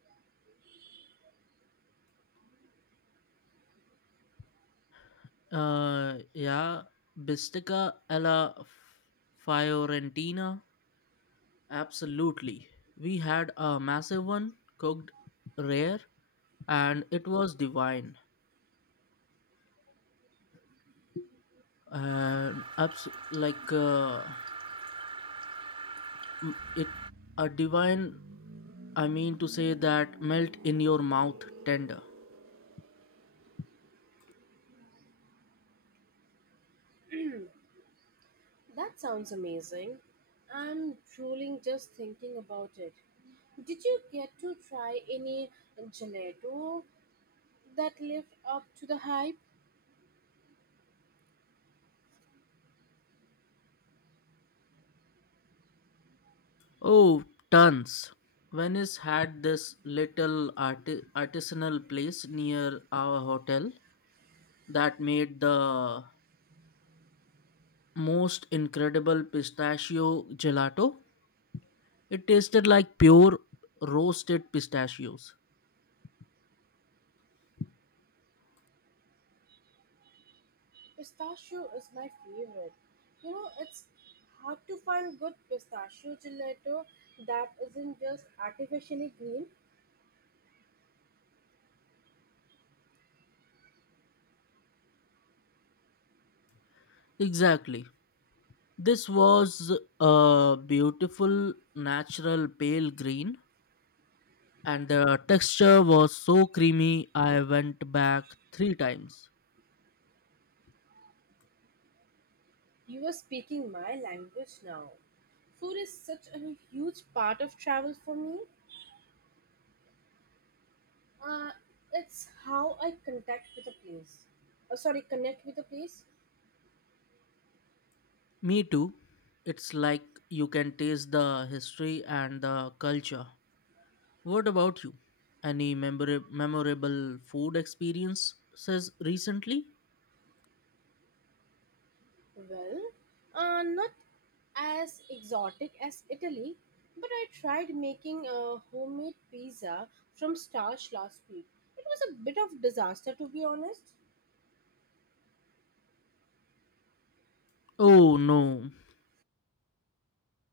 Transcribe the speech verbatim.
Uh, yeah, Bistica alla F- Fiorentina. Absolutely. We had a massive one cooked rare and it was divine. And abs- like uh, m- it a divine, I mean to say that melt in your mouth tender. That sounds amazing. I'm drooling just thinking about it. Did you get to try any gelato that lived up to the hype? Oh, tons. Venice had this little arti- artisanal place near our hotel that made the most incredible pistachio gelato. It tasted like pure roasted pistachios. Pistachio is my favorite. You know, it's hard to find good pistachio gelato that isn't just artificially green. Exactly. This was a beautiful natural pale green and the texture was so creamy I went back three times. You are speaking my language now. Food is such a huge part of travel for me. Uh, it's how I contact with a place. Uh, sorry, connect with a place. Me too. It's like you can taste the history and the culture. What about you? Any memora- memorable food experiences recently? Well, uh, not as exotic as Italy, but I tried making a homemade pizza from starch last week. It was a bit of disaster, to be honest. Oh no,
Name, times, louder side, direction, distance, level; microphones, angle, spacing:
voice 1, 5.5-6.8 7.2-8.5 9.5-10.6 11.7-12.6 13.0-14.5 14.8-15.1 15.6-16.0 16.7-18.1 21.2-21.3 21.9-24.4 26.4-26.9 27.4-28.2 29.0-32.0 56.8-57.2 57.5-58.1 58.5-63.7 64.7-66.0 68.0-71.0 72.1-73.4 73.8-75.3 97.2-97.9 98.8-103.4 104.6-108.2 108.5-109.1 128.4-128.9 129.5-130.1 130.3-133.3 134.2-134.9 135.4-138.3 138.6-139.6 157.8-158.7, left 5 dB, 55° left, 0.6 m, -27 dB
sound 1, 22.1-27.1, right 4 dB, 25° right, 3.9 m, -41 dB
sound 2, 26.6-36.2 36.5-36.7, right 2 dB, 60° right, 1.4 m, -51 dB
voice 2, 37.1-37.5 38.7-40.0 40.5-42.9 43.2-45.5 45.8-46.8 47.7-49.4 80.7-82.7 83.2-86.9 87.2-89.5 111.0-111.1 112.9-115.0 115.6-119.0 121.2-121.6 121.9-124.2 124.7-125.9 142.4-142.9 143.3-143.9 144.5-146.5 147.0-149.9 150.2-151.4 151.8-153.8, right 4 dB, 40° right, 0.9 m, -36 dB
head